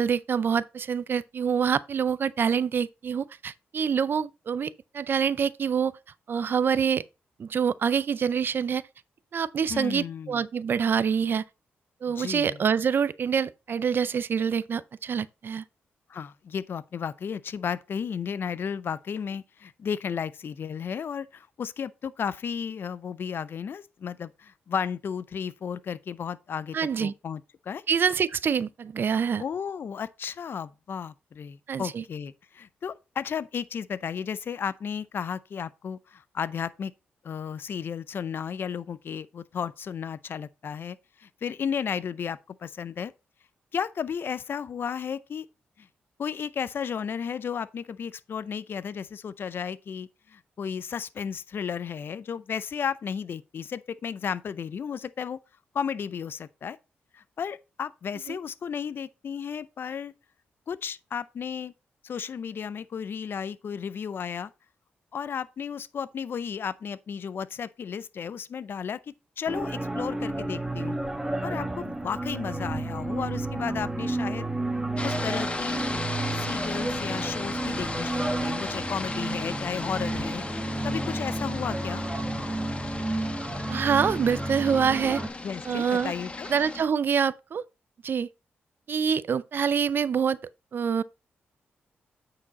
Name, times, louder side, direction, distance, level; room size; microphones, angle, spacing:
voice 1, 0.0-5.9 6.3-7.0 7.4-8.8 9.3-11.4 12.0-15.6 26.7-27.1 27.9-29.4 31.7-32.0 58.3-58.4 83.7-85.2 85.7-86.1 86.5-87.6 88.0-88.3 88.9-90.4 90.7-91.0, right 7 dB, 55° right, 0.5 m, -26 dB
voice 2, 9.7-10.4 12.2-12.6 16.1-27.8 29.4-36.9 37.2-43.1 43.7-45.5 45.8-45.9 46.2-55.4 55.7-56.8 57.1-60.1 60.7-61.7 62.0-64.5 65.1-71.0 71.4-74.5 75.0-75.8 76.3-82.0 85.4-86.5, left 7 dB, 60° left, 0.5 m, -34 dB
sound 1, 69.5-85.3, right 2 dB, 15° right, 1.3 m, -31 dB
sound 2, 75.0-86.8, left 3 dB, 25° left, 1.0 m, -36 dB
8.6 x 4.8 x 4.0 m
cardioid pair, 75°, 4 cm